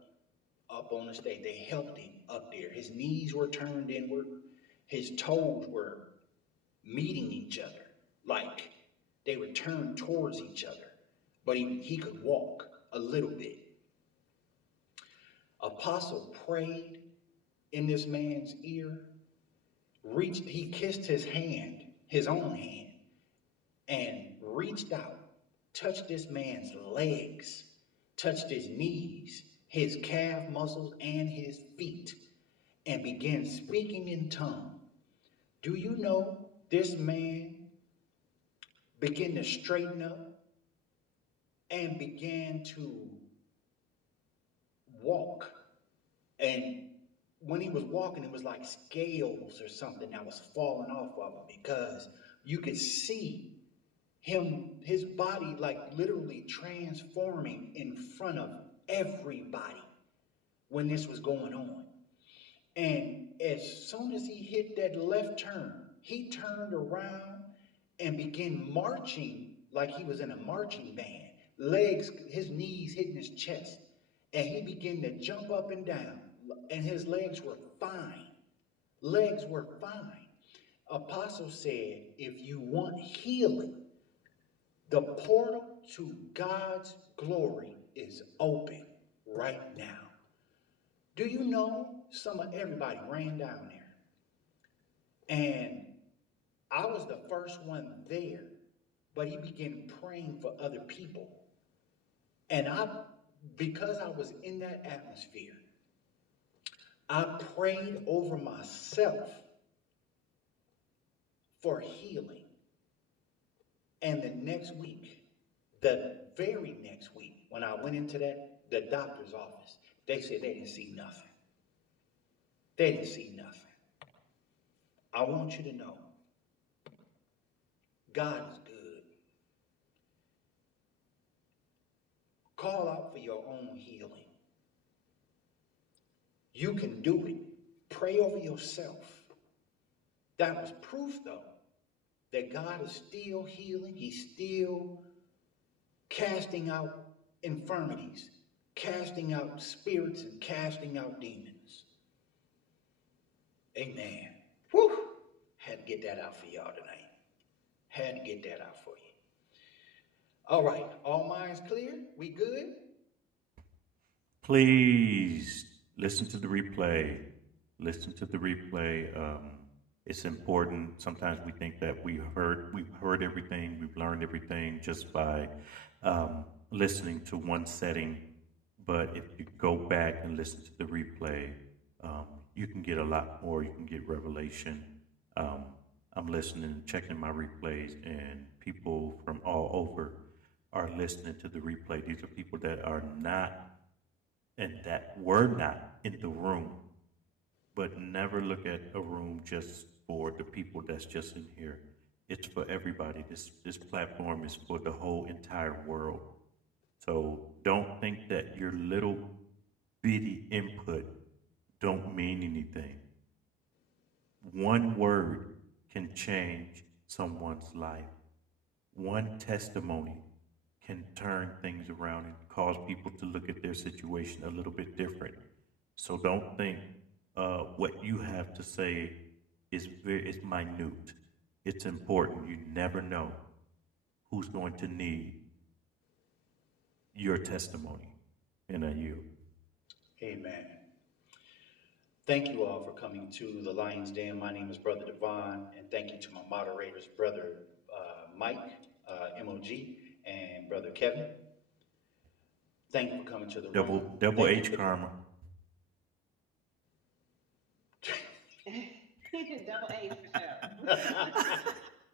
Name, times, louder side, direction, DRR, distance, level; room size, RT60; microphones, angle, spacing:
voice 1, 0.7-4.3 4.9-6.0 6.8-7.8 8.2-8.7 9.3-10.9 11.4-13.5 15.0-15.3 15.6-16.9 17.7-19.0 20.0-21.8 22.1-22.9 23.9-25.1 25.7-27.6 28.2-29.4 29.7-32.1 32.9-34.7 35.6-36.3 36.7-37.6 39.0-40.2 41.7-43.1 44.9-45.5 46.4-46.7 47.4-53.4 54.2-58.5 58.9-59.8 60.7-61.8 62.3-65.8 66.0-67.4 68.0-69.4 69.7-71.3 71.6-73.8 74.3-78.3 79.0-83.7 84.9-87.7 88.0-88.8 89.3-90.1 91.2-93.9 95.3-95.8 96.7-98.4 99.1-101.3 102.5-102.9 103.4-105.6 107.1-109.4 111.6-112.4 114.0-115.2 115.8-116.0 116.4-118.4 118.7-119.8 120.1-121.3 122.8-123.7 125.1-126.0 128.1-129.0 132.6-134.2 136.5-137.3 137.9-139.2 140.4-141.4 142.3-144.9 146.1-146.9 147.4-148.3 148.8-151.8 153.7-154.3 154.7-155.1 155.6-157.1 157.9-159.0 159.6-159.9 160.4-162.7 240.2-240.8 241.4-241.7 242.3-247.6 247.9-248.8 249.0-249.9 250.2-251.3 252.9-254.0 254.4-254.5 258.0-258.6 259.7-259.8 260.9-261.6, left 9 dB, 80° left, 1 dB, 4.4 m, -36 dB
voice 2, 164.4-165.6 166.0-167.2 167.8-169.6 170.1-176.4 176.7-178.2 178.9-179.2 179.6-180.5 180.8-181.5 182.0-182.3 182.6-184.8 185.4-185.7 186.2-188.5 188.8-190.1 190.7-192.2 192.5-193.5 194.6-195.8 196.0-196.7 197.8-199.8 200.1-201.8 202.6-206.2 207.1-207.4 207.6-209.2 210.0-211.0 211.8-213.0 214.4-215.4 215.9-216.7 217.1-218.1 219.0-220.2 220.8-223.0 223.2-225.3 226.0-226.8 227.4-229.1 229.7-230.9 231.8-233.3 234.3-235.3 237.1-238.0 238.7-239.2 253.7-255.1 261.0-261.6, right 7 dB, 60° right, 7 dB, 3.0 m, -34 dB
voice 3, 258.7-259.1 259.3-260.9 261.2-261.9, right 5 dB, 40° right, 4 dB, 3.5 m, -43 dB
28.5 x 25.0 x 4.0 m, 0.70 s
cardioid pair, 110°, 17 cm